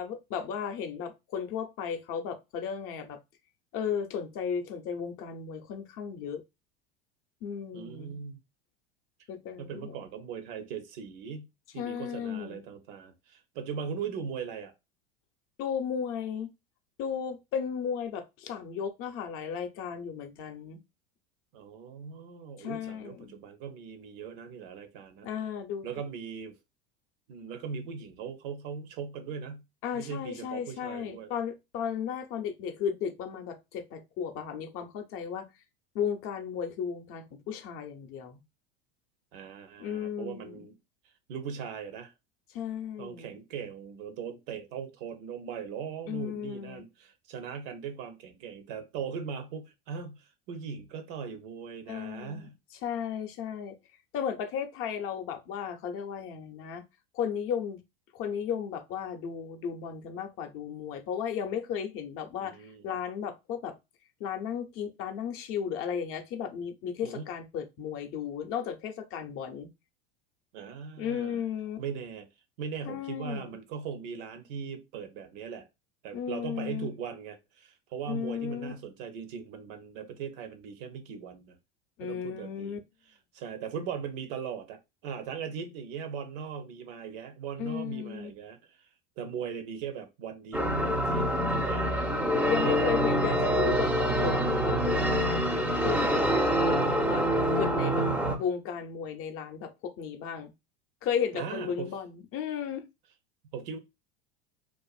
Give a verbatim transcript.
พ แบบว่าเห็นแบบคนทั่วไปเขาแบบ เขาเรียกว่าไงอะ แบบ เออ สนใจ สนใจวงการมวยค่อนข้างเยอะ อือืม ม คือเป็น ถ้าเป็นเมื่อก่อนก็มวยไทย เจ็ด สี ใชที่มีโฆษณาอะไร่ ต่าง ๆ ปัจจุบันคุณอุ้ยดูมวยอะไรอะ? ดูมวย ดูเป็นมวยแบบ สาม ยกอะค่ะ หลายรายการอยู่เหมือนกัน อ๋อ ใชอุ๊ย สาม ยกปัจจุ่ บันก็มี มีเยอะนะ มีหลายรายการนะ อา ดูแล้วก็มี อืม แล้วก็มีผู้หญิงเขา เขา เขาชกกันด้วยนะ อา ไม่ใใช่มีเฉพาะผู้ชชา่ ยด้วๆ ย ๆ ตอน ตอนแรกตอนเด็ก ๆ คือเด็กประมาณแบบ เจ็ดแปด ขวบอะค่ะ มีความเข้าใจว่าวงการมวยคือวงการของผู้ชายอย่างเดียว อา อืเพราะว่ามันม ลูกผู้ชายอะนะ ใชต้องแข็่ งแกร่ง โด โดนเตะต้องทน โดน ไม่ร้อง อืนู่นนี่นั่น ม ชนะกันด้วยความแข็งแกร่ง แต่โตขึ้นมาปุ๊บ อ้าว ผู้หญิงก็ต่อยมวยอนา ะ ใช่ ๆ แต่เหมือนประเทศไทยเราแบบว่า เขาเรียกว่ายังไงนะ คนนิยม คนนิยมแบบว่าดู ดูบอลกันมากกว่าดูมวย เพราะว่ายังไม่เคยเห็นแบบอวื่าม ร้านแบบ พวกแบบร้านนั่งกิน ร้านนั่งชิล หรืออะไรอย่างเงี้ย ที่แบบมี มีเทอือฮศึ กาลเปิดมวยดู นอกจากเทศกาลบอล อา อืม ไม่แน่ ไม่แน่ ใชผมคิดว่า่ มันก็คงมีร้านที่เปิดแบบเนี้ยแหละ แต่อืเราต้องไปให้ถูกม วันไง เพราะว่อืามวยที่มันน่าม สนใจจริง ๆ มัน มัน ในประเทศไทยมันมีแค่ไม่กี่วันน่ะ กอ็ต้องพูดแบบนี้ ืม ใช่ แต่ฟุตบอลมันมีตลอดอะ อา ทั้งอาทิตย์อย่างเงี้ย บอลนอกมีมาอีกแล้ว บอลอืนอกมีมาอีกม แล้ว แต่มวยเนี่ยมีแค่แบบวันเดียวในอาทิตย์หนึ่งวัน ยังไม่เคยเห็น อยากจะรู้แบบว่าคนในแบบวงการมวยในร้านแบบพวกนี้บ้าง เคยเห็นแตอ่า คนลุ้ผม นบอล อืม ผมคิด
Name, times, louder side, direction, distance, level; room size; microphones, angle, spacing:
voice 1, 0.0-3.2 3.7-6.4 7.4-8.2 9.3-9.9 11.8-12.6 15.6-16.5 17.0-20.8 22.6-23.4 25.2-25.9 29.8-35.5 35.9-38.4 39.8-40.7 42.5-43.3 46.1-46.8 51.9-52.5 52.8-53.8 54.1-56.8 57.1-57.8 58.1-63.8 64.2-69.7 71.0-71.8 72.8-73.6 76.1-76.9 78.1-78.7 82.0-82.8 87.6-88.3 91.1-91.6 92.5-98.1 98.4-100.5 101.0-102.8, left 7 dB, 50° left, 0.6 m, -35 dB
voice 2, 7.7-8.4 9.6-11.5 11.7-14.7 21.5-25.3 25.8-26.6 27.3-29.6 29.9-31.3 39.3-40.8 41.3-42.1 43.0-52.6 62.4-62.9 67.0-67.3 70.5-71.4 71.8-72.3 72.6-75.7 76.0-81.5 82.0-82.8 83.3-88.6 89.2-92.1 92.6-93.3 101.3-101.9 103.5-103.8, right 6 dB, 65° right, 0.7 m, -39 dB
sound 1, 90.5-98.4, equal, 5° right, 0.4 m, -26 dB
2.5 x 2.4 x 2.4 m
hypercardioid pair, 95°, 29 cm